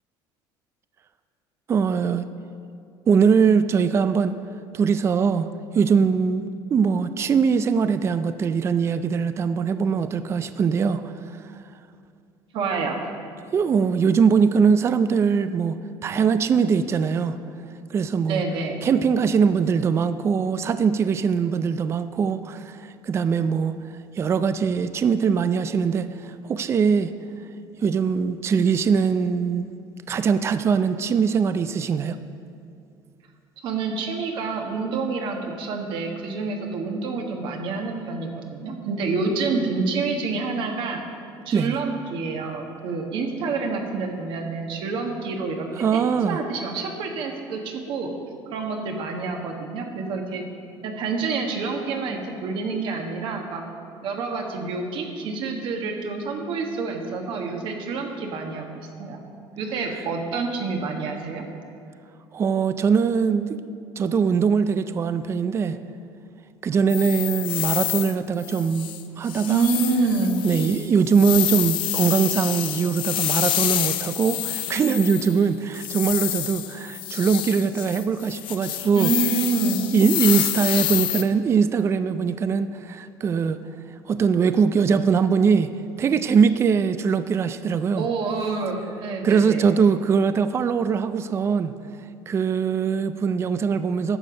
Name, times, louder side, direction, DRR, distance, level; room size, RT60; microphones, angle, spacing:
voice 1, 1.7-2.3 3.1-4.4 4.7-11.1 13.5-17.4 17.9-18.4 18.8-23.8 24.1-27.1 27.8-29.7 30.1-32.2 41.5-41.8 45.8-46.4 62.3-63.6 64.0-65.8 66.6-68.9 69.2-69.7 70.4-79.1 79.9-83.6 84.1-85.7 86.0-88.1 89.2-91.8 92.3-94.2, right 6 dB, 30° right, 12 dB, 0.4 m, -21 dB
voice 2, 12.5-13.0 18.3-18.8 33.6-41.0 41.4-48.1 48.5-50.4 50.8-53.6 54.0-59.2 59.6-61.5 69.4-70.3 78.9-79.8 88.0-89.6, right 4 dB, 60° right, 2 dB, 1.5 m, -27 dB
sound 1, 66.9-68.2 68.4-69.0 69.3-75.4 75.7-81.2, left 12 dB, 60° left, 0.6 m, -28 dB
11.0 x 6.8 x 6.3 m, 2.4 s
cardioid pair, 125°, 9 cm